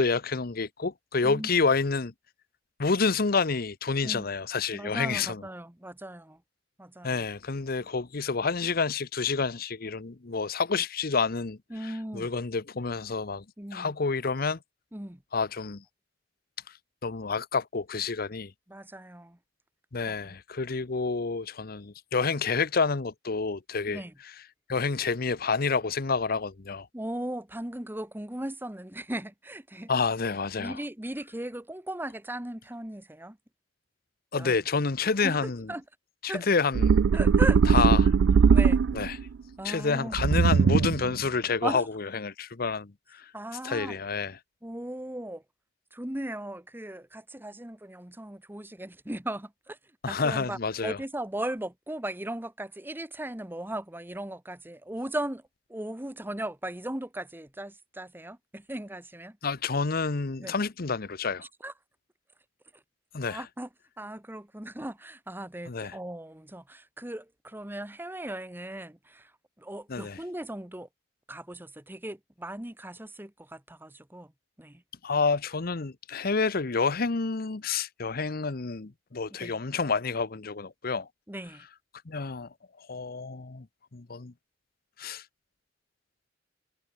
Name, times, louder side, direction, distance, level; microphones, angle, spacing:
voice 1, 0.0-2.1 2.8-5.4 7.0-13.4 13.7-14.6 15.3-15.8 17.0-18.5 19.9-24.3 24.7-26.9 29.9-30.8 34.3-35.7 36.2-37.0 37.7-38.1 38.5-38.6 38.9-39.2 39.6-43.3 43.6-44.4 50.0-51.0 59.4-61.5 63.1-63.4 65.7-66.0 69.9-70.2 75.0-81.1 82.1-82.5 82.8-83.7 83.9-84.3 85.0-85.2, left 4 dB, 55° left, 0.9 m, -29 dB
voice 2, 4.7-6.4 6.8-7.3 7.8-7.9 11.7-12.3 13.6-13.9 14.9-15.2 18.7-19.4 20.1-20.3 23.9-24.1 26.9-29.9 30.6-33.4 34.4-34.6 35.2-35.8 36.3-36.5 37.1-37.8 38.5-38.8 39.6-40.2 41.6-41.8 43.3-44.0 44.6-45.4 45.9-49.8 50.1-55.4 55.7-59.4 60.4-60.5 61.6-61.7 63.3-63.7 64.0-69.3 69.6-70.9 71.3-74.3 74.6-74.8 79.4-79.6 81.3-81.6, right 1 dB, 10° right, 1.4 m, -37 dB
sound 1, 36.7-39.2 40.1-41.1, right 6 dB, 75° right, 0.4 m, -20 dB
head